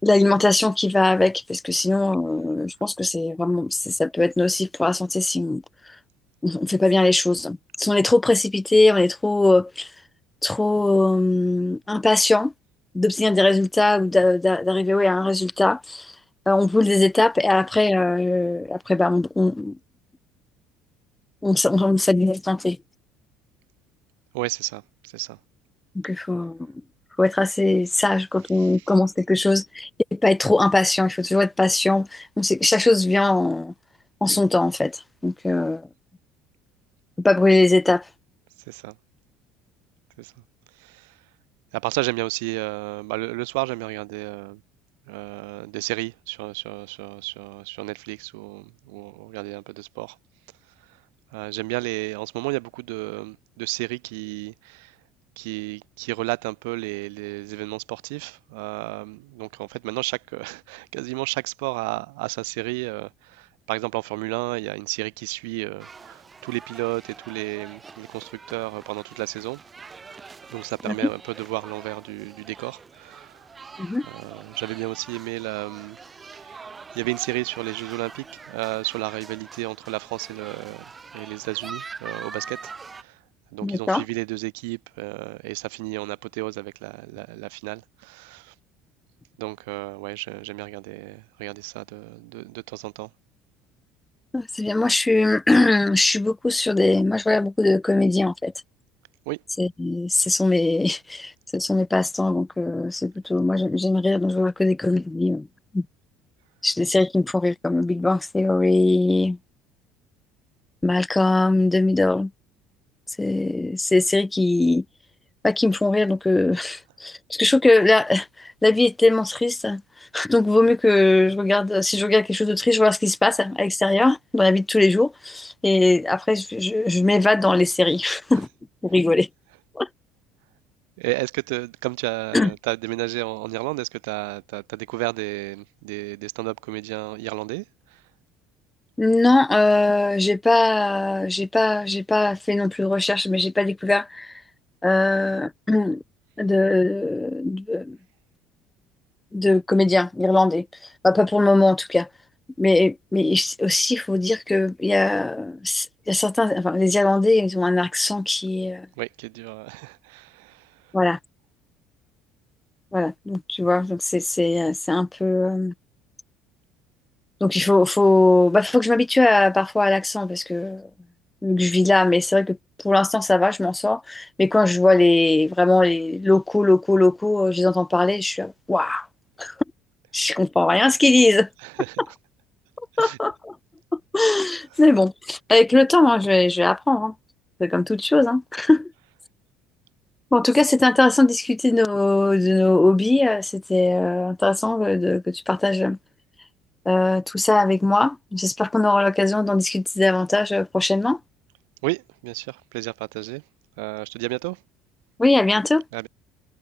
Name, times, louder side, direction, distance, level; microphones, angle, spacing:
voice 1, 0.0-5.6 6.4-9.9 10.4-12.5 12.9-16.1 16.5-19.8 21.4-22.8 25.9-26.6 27.2-33.7 34.2-35.9 37.2-38.0 70.9-71.0 73.8-74.1 83.6-84.0 94.3-98.5 99.6-105.5 105.7-105.9 106.6-109.4 110.8-112.3 113.2-114.8 115.4-119.8 120.1-128.5 128.8-129.3 129.8-129.9 132.3-132.5 139.0-144.3 144.8-146.0 146.4-148.0 149.3-150.7 151.0-152.1 152.6-158.9 160.9-161.2 162.9-165.7 167.4-170.9 171.4-179.1 179.4-179.5 180.1-181.5 183.0-183.6 183.9-187.1 187.6-188.9 190.3-196.0 196.9-201.2 205.2-205.8, left 2 dB, 15° left, 0.5 m, -20 dB
voice 2, 24.3-25.4 28.6-28.7 38.7-38.9 40.2-40.3 40.8-41.2 41.7-44.6 45.1-50.2 51.3-55.0 55.4-69.6 70.5-73.5 74.0-76.0 76.3-76.6 76.9-80.8 81.1-82.7 83.0-83.2 83.5-88.5 89.4-93.1 99.3-99.4 131.0-137.6 137.9-138.0 159.0-160.9 181.6-182.0 183.0-183.2 201.8-203.4 203.8-204.6 205.9-206.1, right 27 dB, 75° right, 0.4 m, -32 dB
sound 1, 65.8-83.0, right 5 dB, 30° right, 1.3 m, -43 dB
hypercardioid pair, 70°, 0 cm